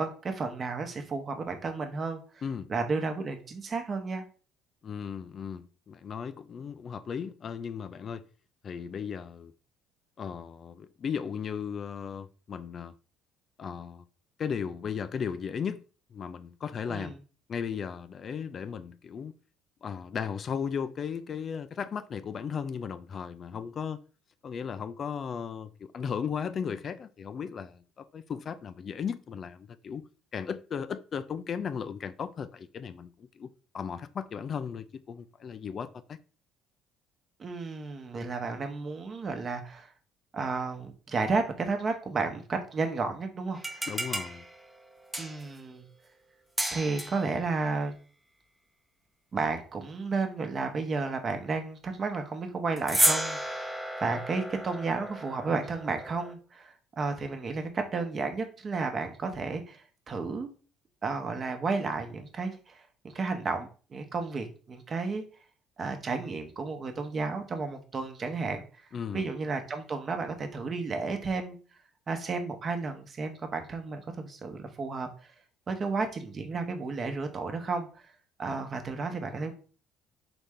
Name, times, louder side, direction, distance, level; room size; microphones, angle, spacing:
voice 1, 0.0-2.2 2.7-4.2 16.9-17.2 37.4-39.9 40.3-43.9 45.2-45.9 46.7-47.9 49.3-60.5 61.0-65.2 65.8-68.6 69.1-71.6 72.1-75.1 75.7-77.9 78.4-79.5, right 4 dB, 35° right, 0.9 m, -32 dB
voice 2, 4.8-8.2 8.6-9.5 10.2-12.9 13.6-14.1 14.4-15.8 16.1-17.2 17.5-19.3 19.8-24.0 24.4-30.0 30.3-33.5 33.7-36.2 43.9-44.5 68.9-69.3, left 7 dB, 45° left, 0.3 m, -36 dB
sound 1, 43.5-45.6 46.6-47.3 52.8-56.3, right 1 dB, 5° right, 0.6 m, -32 dB
4.1 x 3.2 x 3.6 m
supercardioid pair, 95°, 0 cm